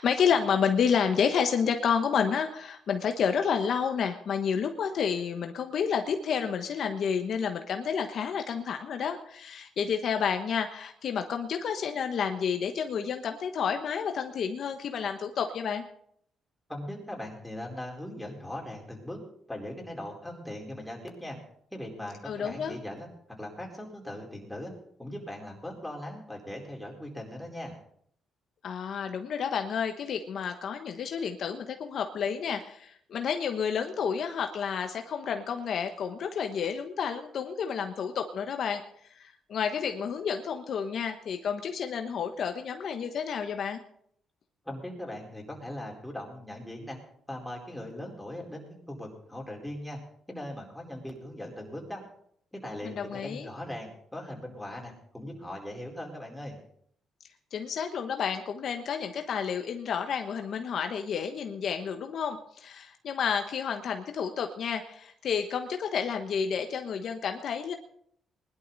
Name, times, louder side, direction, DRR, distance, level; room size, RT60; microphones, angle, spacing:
voice 1, 0.0-15.8 22.2-22.8 28.6-38.8 39.1-43.8 52.8-53.5 57.5-67.7, left 7 dB, 60° left, 6 dB, 1.1 m, -30 dB
voice 2, 16.7-19.2 19.5-21.4 21.7-23.1 23.4-24.7 25.0-27.8 44.6-47.0 47.3-50.0 50.3-52.0 52.5-56.6, left 1 dB, 5° left, -1 dB, 4.4 m, -39 dB
20.0 x 11.5 x 4.1 m, 0.67 s
cardioid pair, 90°, 0 cm